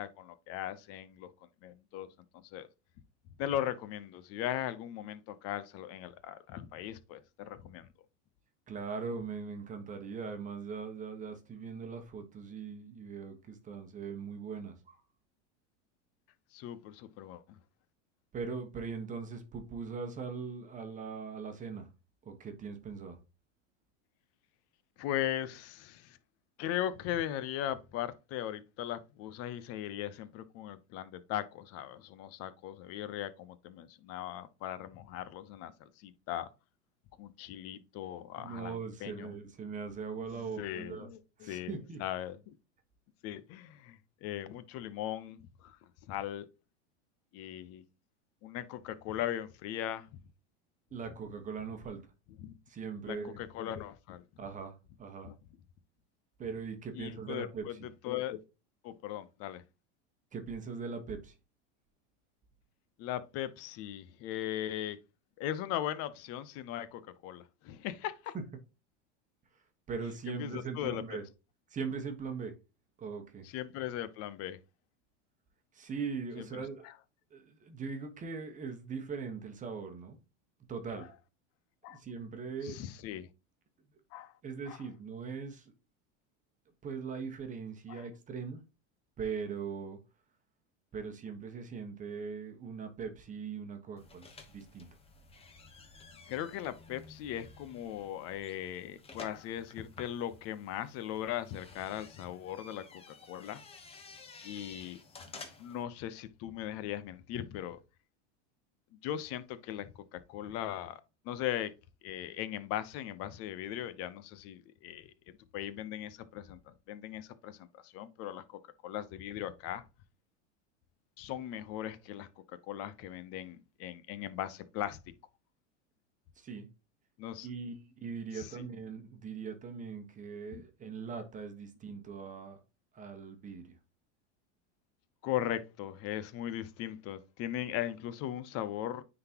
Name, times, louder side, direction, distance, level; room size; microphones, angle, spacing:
voice 1, 0.0-2.1 2.5-2.7 3.4-7.9 16.5-17.6 25.0-26.2 26.6-36.5 37.2-38.8 39.0-39.3 40.4-41.7 42.0-42.5 43.2-45.8 46.1-46.5 47.3-47.8 48.4-50.1 52.4-52.5 53.0-54.2 55.2-55.3 56.9-58.4 58.8-59.6 63.0-65.0 65.4-68.3 70.4-71.2 73.4-74.6 76.4-76.9 81.0-81.1 81.8-82.0 82.6-83.3 84.1-84.3 84.7-84.8 87.9-88.1 96.3-103.0 103.3-103.6 104.4-105.0 105.6-107.8 109.0-111.7 112.0-119.8 121.2-125.0 127.2-127.5 128.3-128.6 130.5-130.6 135.2-139.0, left 11 dB, 45° left, 0.7 m, -39 dB
voice 2, 8.7-15.0 18.3-21.9 22.2-23.2 38.4-41.1 41.4-42.0 50.9-52.0 52.7-53.4 54.4-55.3 56.4-57.8 60.3-61.3 68.3-68.4 69.9-71.2 71.7-72.5 73.0-73.5 75.7-76.9 77.3-80.2 80.7-81.1 81.9-82.8 84.4-85.7 86.8-88.6 89.2-90.0 90.9-94.9 126.4-126.7 127.4-132.6 132.9-133.8, right 5 dB, 20° right, 1.2 m, -40 dB
sound 1, 94.0-105.8, left 4 dB, 15° left, 1.0 m, -53 dB
9.4 x 4.0 x 2.9 m
supercardioid pair, 140°, 35 cm